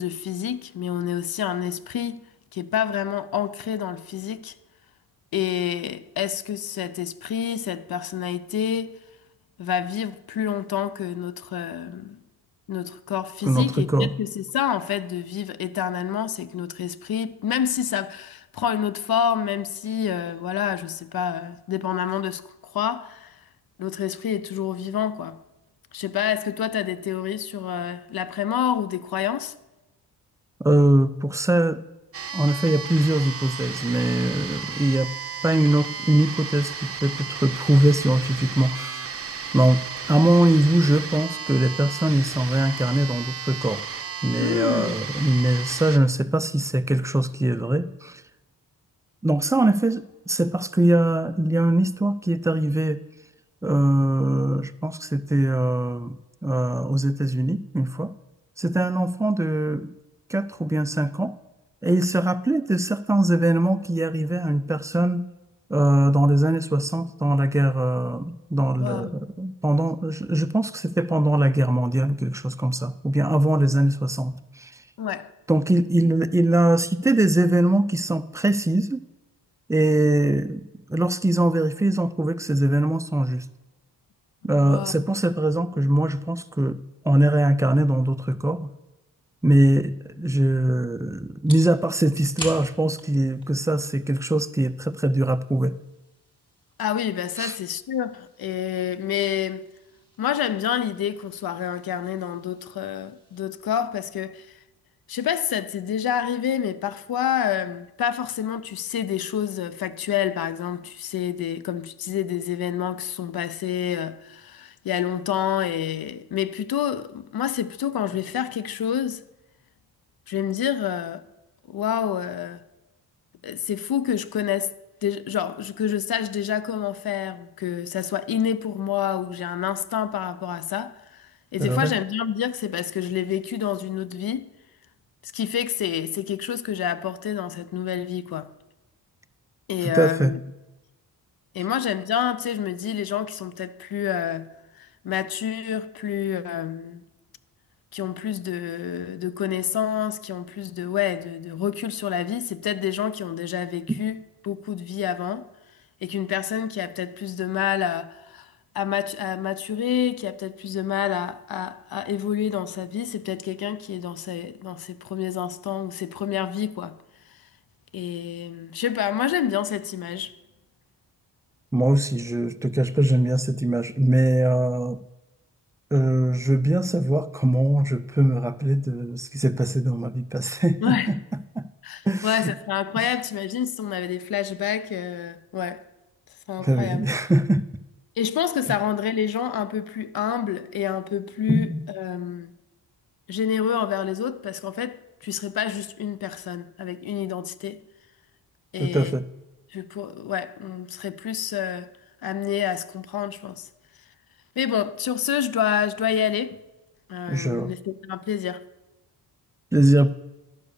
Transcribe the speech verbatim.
de physique, mais on est aussi un esprit qui n'est pas vraiment ancré dans le physique. Et est-ce que cet esprit, cette personnalité va vivre plus longtemps que notre, euh, notre corps physique? Notre Et peut-être corps. que c'est ça, en fait, de vivre éternellement, c'est que notre esprit, même si ça prend une autre forme, même si, euh, voilà, je sais pas, euh, dépendamment de ce qu'on croit, notre esprit est toujours vivant, quoi. Je sais pas, est-ce que toi, tu as des théories sur euh, l'après-mort ou des croyances? Euh, pour ça, en effet, il y a plusieurs hypothèses, mais euh, il n'y a pas une, autre- une hypothèse qui peut être prouvée scientifiquement. Donc, à mon niveau, je pense que les personnes ils sont réincarnées dans d'autres corps. Mais, euh, Hmm. mais ça, je ne sais pas si c'est quelque chose qui est vrai. Donc ça, en effet, c'est parce qu'il y a, il y a une histoire qui est arrivée, euh, je pense que c'était euh, euh, aux États-Unis, une fois. C'était un enfant de quatre ou bien cinq ans, et il se rappelait de certains événements qui arrivaient à une personne euh, dans les années soixante, dans la guerre, euh, dans le, Wow. pendant, je, je pense que c'était pendant la guerre mondiale, quelque chose comme ça, ou bien avant les années soixante. Ouais. Donc il, il, il a cité des événements qui sont précis, et lorsqu'ils ont vérifié, ils ont trouvé que ces événements sont justes. Euh, Wow. c'est pour cette raison que je- moi, je pense que on est réincarné dans d'autres corps. Mais je, mis à part cette histoire, je pense qu'il- que ça, c'est quelque chose qui est très, très dur à prouver. Ah oui, bah ça c'est sûr. Et, mais moi j'aime bien l'idée qu'on soit réincarné dans d'autres euh, d'autres corps parce que je sais pas si ça t'est déjà arrivé, mais parfois, euh, pas forcément tu sais des choses factuelles, par exemple, tu sais des, comme tu disais, des événements qui se sont passés euh, il y a longtemps, et, mais plutôt, moi c'est plutôt quand je vais faire quelque chose, je vais me dire, euh, waouh, euh, c'est fou que je connaisse, déjà- genre, je- que je sache déjà comment faire, que ça soit inné pour moi, ou que j'ai un instinct par rapport à ça. Et C'est des fois, vrai? j'aime bien me dire que c'est parce que je l'ai vécu dans une autre vie, ce qui fait que c'est c'est quelque chose que j'ai apporté dans cette nouvelle vie, quoi. Et, Tout à euh, fait. et moi, j'aime bien, tu sais, je me dis, les gens qui sont peut-être plus euh, matures, plus, euh, qui ont plus de, de connaissances, qui ont plus de, ouais, de, de recul sur la vie, c'est peut-être des gens qui ont déjà vécu beaucoup de vie avant et qu'une personne qui a peut-être plus de mal à, à, mat- à maturer, qui a peut-être plus de mal à, à, à évoluer dans sa vie, c'est peut-être quelqu'un qui est dans ses, dans ses premiers instants ou ses premières vies, quoi. Et je sais pas, moi j'aime bien cette image. Moi aussi, je, je te cache pas, j'aime bien cette image. Mais euh, euh, je veux bien savoir comment je peux me rappeler de ce qui s'est passé dans ma vie passée. Ouais, ouais, ça serait incroyable, t'imagines si on avait des flashbacks, euh, ouais, ça serait Ben oui. incroyable. Et je pense que ça rendrait les gens un peu plus humbles et un peu plus euh, généreux envers les autres parce qu'en fait, tu serais pas juste une personne avec une identité. Tout à Et fait. tu pour- ouais, on serait plus euh, amené à se comprendre, je pense. Mais bon, sur ce, je dois, je dois y aller. Je... Euh, mais c'était un plaisir. Plaisir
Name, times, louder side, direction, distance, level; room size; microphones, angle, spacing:
voice 1, 0.0-2.2 2.5-4.5 5.3-8.9 9.6-12.2 12.7-23.4 23.8-25.4 25.9-29.5 44.4-45.0 68.8-69.1 75.0-75.3 84.6-85.1 96.8-99.7 100.2-104.5 105.1-119.2 120.3-121.2 121.7-122.6 123.4-124.7 125.0-134.5 135.3-138.5 139.7-140.4 141.5-144.5 144.8-147.0 147.9-154.2 154.4-155.5 156.0-158.5 158.7-167.0 167.9-170.3 180.8-181.1 181.8-185.8 186.5-187.1 188.2-192.5 193.3-197.8 198.7-199.2 199.7-201.9 202.2-203.7 204.6-206.6 207.1-208.6, left 9 dB, 60° left, 0.6 m, -28 dB
voice 2, 13.5-14.1 30.6-31.8 32.3-35.1 35.4-39.1 39.5-39.8 40.1-43.8 44.2-48.2 49.2-53.0 53.6-58.1 58.6-59.9 60.3-61.3 61.8-65.3 65.7-69.1 69.4-74.7 75.5-79.0 79.7-80.6 80.9-83.5 84.4-86.8 87.0-88.7 89.4-95.8 97.4-97.5 131.6-132.0 139.8-140.4 153.9-154.0 171.7-175.0 175.9-181.2 181.6-181.7 182.1-182.5 183.0-183.1 186.6-187.7 188.7-188.8 191.5-191.8 198.8-199.3 207.3-207.7 209.7-210.1, right 1 dB, 10° right, 0.3 m, -22 dB
sound 1, 32.1-46.0, right 6 dB, 35° right, 0.7 m, -34 dB
sound 2, 90.2-103.5, equal, 10° left, 2.0 m, -45 dB
11.0 x 4.9 x 6.5 m
cardioid pair, 70°, 42 cm